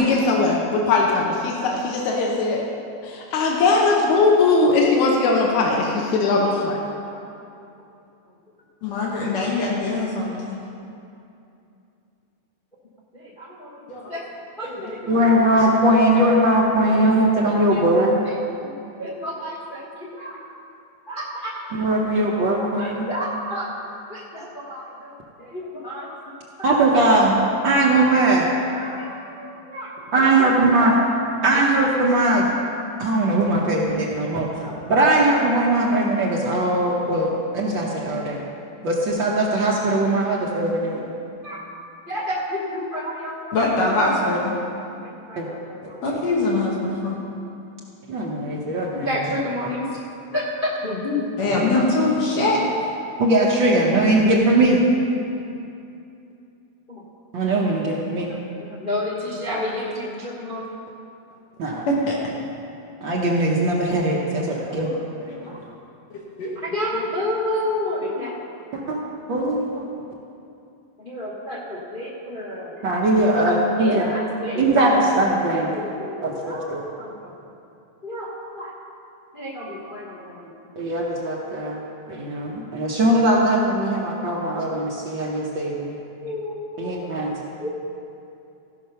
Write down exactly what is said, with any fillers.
We get somewhere with potty time. She, she just sat here and said, I got a boo-boo. And she wants to go on a potty. And she shit it on the floor. Margaret, now you got to get her something. You're not playing, you're not playing something on your butt. On your butt. I forgot. I know that. I heard from my, I heard from my, I don't know who my favorite nigga no more. But I ain't heard from one of my favorite niggas all, well, let me not say all day. But since I left the hospital with my other favorite nigga. Left the hospital. What is in the hospital? I don't know. Got trigger warnings. Damn, them too. Shit. We got trigger. No, ain't get from me. I know when you get from me. No, the t-shirt I mean, you get trigger warnings. Nah. I give niggas number headaches. That's what I give them. I got a You're a cut for big girl. Nah, we got uh, yeah. We got a stunt brand. That's for sure. Yeah, ain't gonna be fun. Yeah, I just left there, you know. And as soon as I left from him, I called my other one to see how he stayed. He ain't nasty.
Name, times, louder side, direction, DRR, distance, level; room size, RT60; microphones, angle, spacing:
voice 1, 0.0-2.6 3.0-6.8, left 3 dB, 90° left, -1 dB, 2.3 m, -19 dB
voice 2, 8.8-10.6 13.9-14.0 14.7-14.9 43.5-44.5 46.0-47.2 51.4-52.6 61.9-62.2 65.4-65.5 66.4-66.5, left 2 dB, 65° left, -4 dB, 2.3 m, -22 dB
voice 3, 13.1-14.2 14.6-15.2 16.1-16.3 16.8-17.1 17.5-18.7 19.0-20.4 21.1-21.8 22.7-23.6 24.1-25.1 25.4-26.1 28.7-29.9 30.4-30.5 30.9-31.0 31.5-31.6 34.6-34.8 41.4-41.6 42.1-43.6 43.9-44.0 45.0-46.0 49.0-50.0 50.3-51.2 56.9-57.0 58.3-58.4 58.7-60.7 64.6-65.0 65.2-65.6 66.6-68.3 71.0-72.8 73.8-74.9 75.5-77.3 78.0-78.7 79.3-80.5 86.2-86.9 87.6-87.7, left 1 dB, 45° left, -5 dB, 0.6 m, -31 dB
voice 4, 15.1-18.2 21.7-23.0 26.6-28.5 30.1-31.0 31.4-32.5 33.0-38.4 38.8-41.0 45.4-45.5 45.8-45.9 48.1-49.2 51.4-51.6 53.2-54.8 57.3-58.3 61.6-61.9 63.0-64.9 68.9-69.0 69.3-69.8 72.8-74.1 74.6-75.7 76.2-76.9 80.8-81.8 82.1-86.0 86.8-87.4, right 1 dB, 70° right, -3 dB, 1.1 m, -20 dB
15.0 x 5.6 x 5.6 m, 2.7 s
omnidirectional pair, 3.3 m